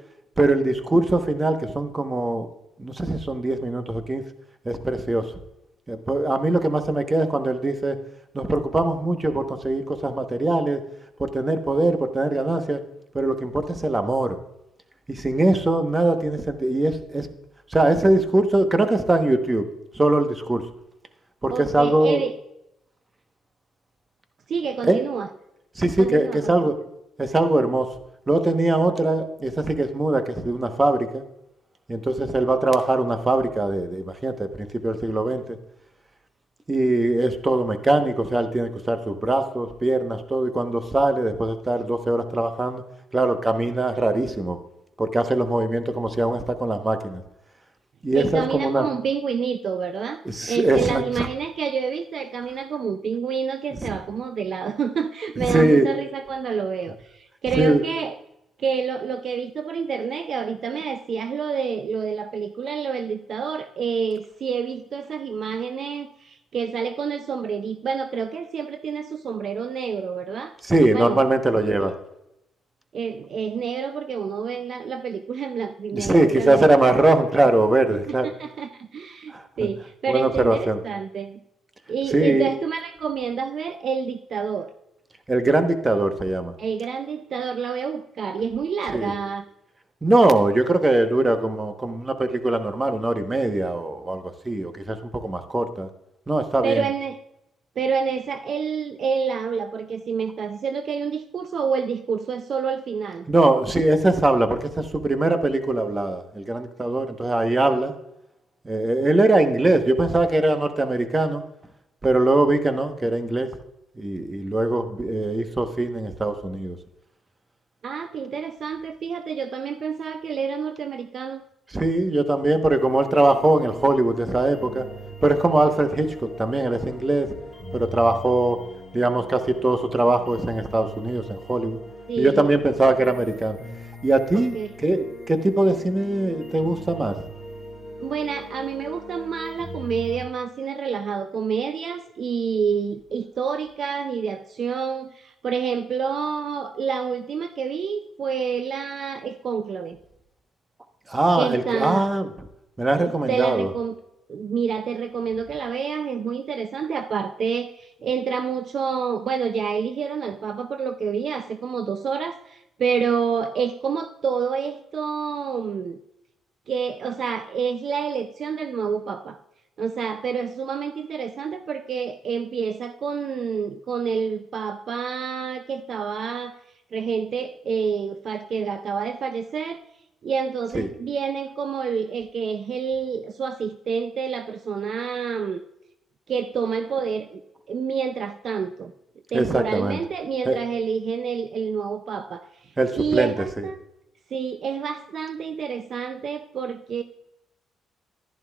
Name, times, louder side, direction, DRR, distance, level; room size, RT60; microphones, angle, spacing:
voice 1, 0.4-2.5 2.8-4.2 4.6-5.3 5.9-8.0 8.3-10.8 11.2-12.8 13.1-14.4 15.1-17.3 17.7-19.6 19.9-20.7 21.4-22.2 24.8-25.0 25.8-26.7 27.2-27.9 28.3-31.2 31.9-35.4 36.7-42.8 43.1-44.6 45.0-47.2 48.0-48.9 50.2-51.3 53.8-53.9 55.5-55.9 57.5-57.8 70.6-71.9 75.9-78.3 79.3-79.7 80.1-80.8 82.1-82.5 85.3-86.5 88.9-89.1 90.0-95.9 96.3-96.9 103.3-107.9 108.6-111.4 112.0-113.5 114.0-116.8 121.7-124.8 125.2-127.3 127.7-128.6 128.9-131.8 132.2-133.6 134.0-134.6 134.8-137.2 151.1-152.3 152.8-153.7 180.7-180.9 189.3-190.0 190.4-190.6 192.8-193.7, right 2 dB, 20° right, 8 dB, 1.1 m, -21 dB
voice 2, 21.5-22.3 24.5-25.3 26.0-26.7 48.1-58.1 58.6-70.5 70.9-71.2 71.8-71.9 72.9-76.7 78.1-78.2 78.4-81.4 81.9-84.7 86.6-89.4 96.6-97.2 97.8-103.3 117.8-121.4 132.1-132.5 134.3-134.7 138.0-150.0 151.4-152.1 153.0-153.9 154.3-166.0 166.7-169.4 169.8-176.5 176.9-179.8 180.2-185.6 186.3-187.4 187.7-188.9 189.3-193.8 194.3-197.0, right 6 dB, 55° right, 9 dB, 0.5 m, -28 dB
sound 1, 122.8-140.2, equal, ahead, 3.8 m, -40 dB
11.5 x 11.0 x 2.4 m, 0.84 s
cardioid pair, 90°, 0 cm